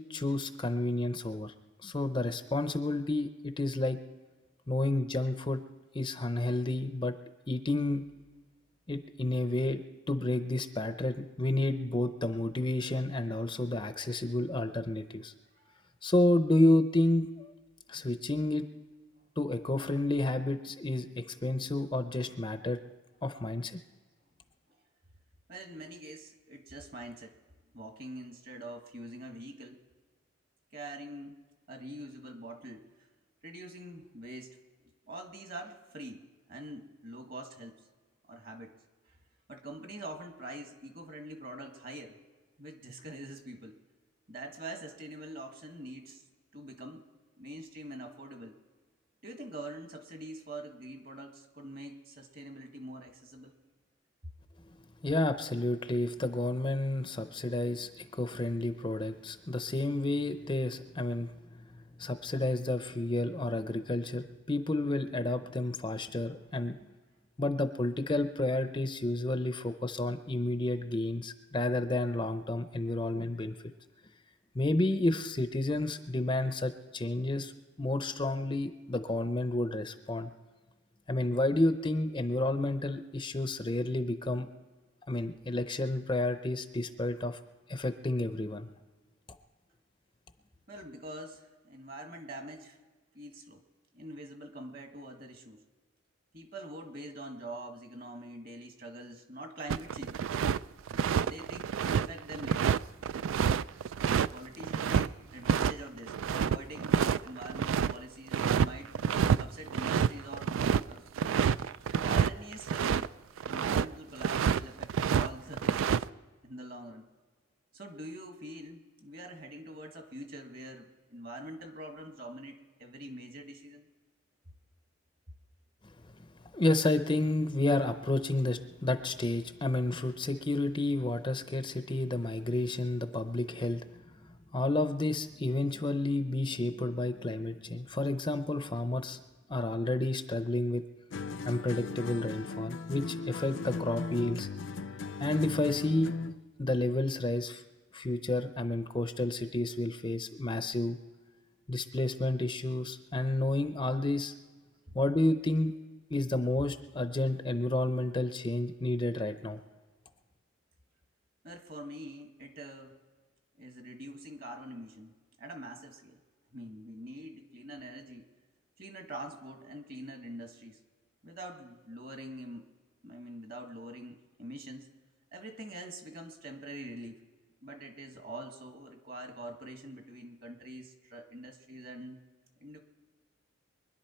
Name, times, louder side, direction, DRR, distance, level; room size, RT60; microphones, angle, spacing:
voice 1, 0.0-1.5 1.8-4.0 4.7-5.6 5.9-7.1 7.5-8.0 8.9-9.8 10.1-15.3 16.0-17.5 17.9-18.6 19.4-22.8 23.2-23.8 55.0-61.3 62.0-66.8 67.4-73.6 74.5-77.5 77.8-80.3 81.1-84.5 85.1-87.4 87.7-88.7 126.5-133.8 134.5-139.2 139.5-140.8 141.5-144.5 145.2-146.1 146.6-147.6 147.9-151.0 151.7-154.3 154.9-155.7 156.1-159.6, left 2 dB, 25° left, 9 dB, 0.6 m, -30 dB
voice 2, 25.5-27.3 27.7-29.8 30.7-31.4 31.7-33.1 33.4-34.6 35.1-37.7 38.3-38.7 39.1-39.2 39.5-42.2 42.6-43.8 44.3-46.2 46.5-47.1 47.4-48.6 49.2-53.6 54.2-54.3 66.4-66.5 90.7-92.8 93.1-93.6 93.9-95.6 96.3-100.2 100.9-102.7 104.3-108.9 109.4-111.1 111.4-113.1 113.4-116.1 116.4-117.1 117.7-123.9 154.9-155.0 161.4-162.9 163.6-166.2 166.5-168.3 168.8-170.8 171.2-172.7 173.0-174.9 175.3-177.2 177.6-182.2 182.6-182.8, right 1 dB, 50° right, 5 dB, 1.7 m, -45 dB
sound 1, 99.7-100.6 100.9-105.1 105.5-105.7 106.0-107.9 108.3-108.7 108.9-109.4 109.7-113.1 113.4-113.9 114.2-115.3 115.5-116.0, right 7 dB, 80° right, 0.3 m, -28 dB
sound 2, 141.1-146.4, left 4 dB, 70° left, 0.5 m, -38 dB
24.0 x 11.0 x 4.4 m, 1.4 s
head